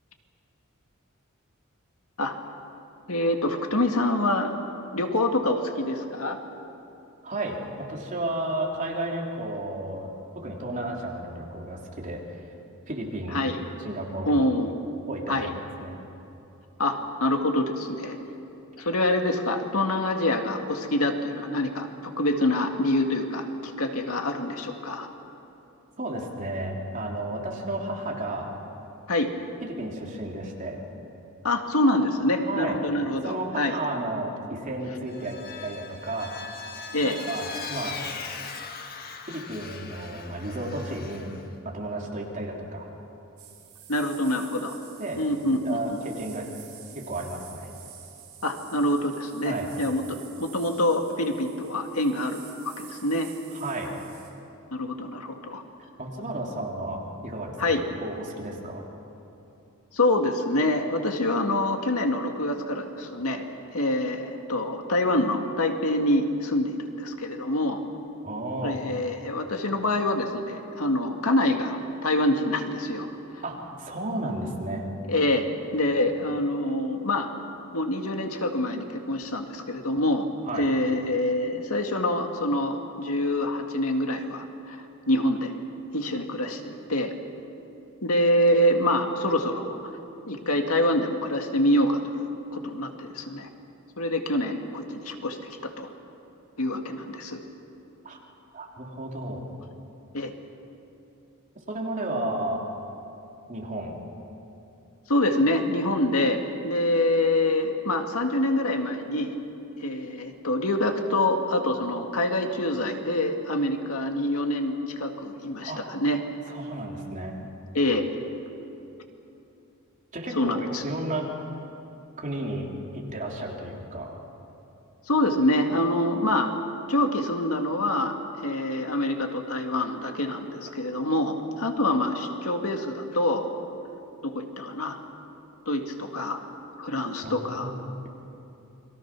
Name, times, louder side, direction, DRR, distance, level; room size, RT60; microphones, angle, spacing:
voice 1, 3.1-4.5 4.9-6.4 13.3-13.6 14.3-14.7 15.3-15.5 16.8-18.2 18.8-25.1 29.1-29.3 31.4-33.8 36.9-37.2 43.9-44.8 45.2-46.0 48.4-53.3 54.7-55.6 57.6-57.8 59.9-63.5 63.7-67.8 68.6-73.1 73.3-73.4 75.1-77.3 77.7-80.3 80.6-84.8 85.1-85.5 85.9-87.1 88.0-89.8 90.3-93.5 94.0-95.9 96.6-97.4 100.1-100.3 105.1-109.4 109.8-116.2 117.7-118.1 120.4-120.8 125.1-126.5 126.9-133.5 134.2-135.0 135.7-136.4 136.8-137.7, left 1 dB, 90° left, 4 dB, 2.2 m, -26 dB
voice 2, 7.2-12.2 12.9-13.4 13.8-14.4 15.1-16.0 26.0-28.5 29.7-30.8 32.4-32.8 33.1-36.3 37.0-38.0 39.3-41.3 41.6-42.9 45.0-46.5 46.9-47.7 49.4-49.7 53.5-53.9 56.0-58.8 68.2-68.8 73.4-74.9 80.4-80.7 98.0-98.2 98.5-99.4 101.7-102.6 103.5-104.0 115.6-115.8 116.5-117.4 120.1-121.3 122.2-122.7 122.9-124.2 137.2-138.1, right 1 dB, 35° right, -1 dB, 3.4 m, -33 dB
Vehicle, 35.1-41.4, left 4 dB, 45° left, 1.9 m, -39 dB
sound 1, 43.4-54.3, right 9 dB, 70° right, 5.3 m, -49 dB
29.0 x 23.0 x 6.1 m, 2.8 s
head